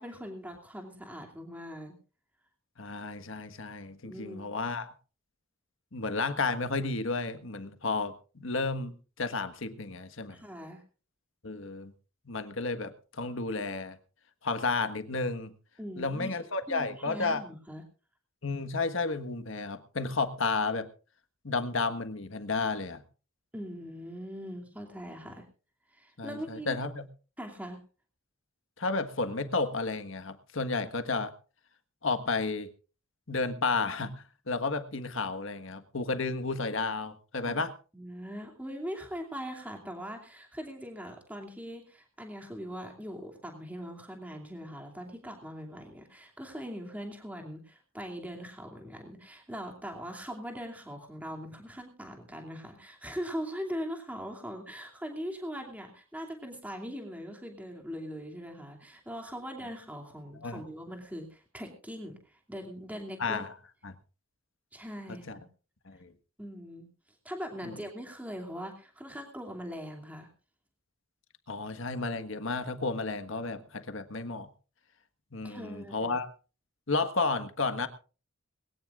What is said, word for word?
เป็นคนรักความสะอาดมากใช่ใช่ใช่จๆอืมริงๆเพราะว่าเหมือนร่างกายไม่ค่อยดีด้วยเหมือนพอเริ่มจะสามสิบอย่างเงี้ยใช่ไหมค่ะเออมันก็เลยแบบต้องดูแลความสะอาดนิดนึงอืมแล้วไม่งั้นส่วนใหญ่ภูมิแพ้ก็จะเหรอคะอืมใช่ใช่เป็นภูมิแพ้ครับเป็นขอบตาแบบดำๆมันหมีแพนด้าเลยอ่ะอืมเข้าใจค่ะใช่แล้วมีใช่แต่ถ้าแบบ ค่ะค่ะถ้าแบบฝนไม่ตกอะไรอย่างเงี้ยครับส่วนใหญ่ก็จะออกไปเดินป่าแล้วก็แบบปีนเขาอะไรอย่างเงี้ยครับภูกระดึงภูสอยดาวเคยไปปะนะอุ้ยไม่เคยไปค่ะแต่ว่าคือจริงๆอ่ะตอนที่อันเนี้ยคือวิวว่าอยู่ต่างประเทศมาค่อนนานใช่ไหมคะแล้วตอนที่กลับมาใหม่ๆเนี่ยก็เคยมีเพื่อนชวนไปเดินเขาเหมือนกันแล้วแต่ว่าคำว่าเดินเขาของเรามันค่อนข้างต่างกันนะคะคือคำว่าเดินเขาของคนที่ชวนเนี่ยน่าจะเป็นสไตล์พี่ฮิมเลยก็คือเดินแบบเลยๆใช่ไหมคะแล้วคำว่าเดินเขาของของวิวอ่าว่ามันคือ trekking เดินเดินเลอ่า็กอ่าๆใช่เข้าใจค่ะ ใช่อืมถ้าแบบนั้นเจียงไม่เคยเพราะว่าค่อนข้างกลัวแมลงค่ะอ๋อใช่แมลงเยอะมากถ้ากลัวแมลงก็แบบอาจจะแบบไม่เหมาะอืมใช่เพราะว่ารอบก่อนก่อนนะ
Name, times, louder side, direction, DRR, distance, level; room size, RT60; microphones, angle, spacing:
voice 1, 0.0-2.0 4.0-4.5 10.3-10.8 15.8-16.4 16.7-17.8 23.5-25.5 25.9-26.8 27.4-27.8 37.4-37.6 37.9-63.4 64.7-65.5 66.4-66.8 67.2-70.3 75.4-76.1, equal, 5° right, 2 dB, 2.7 m, -41 dB
voice 2, 2.8-4.9 5.9-10.4 11.4-11.9 12.3-14.0 14.4-15.5 16.0-17.4 18.4-20.9 21.4-23.0 26.2-27.1 28.8-31.3 32.0-32.7 33.3-37.7 60.4-60.6 63.2-63.5 63.8-63.9 65.3-65.4 65.9-66.1 67.6-67.8 71.5-74.5 75.3-76.3 76.9-77.9, left 3 dB, 65° left, 9 dB, 1.5 m, -32 dB
21.5 x 17.0 x 2.5 m, 0.36 s
head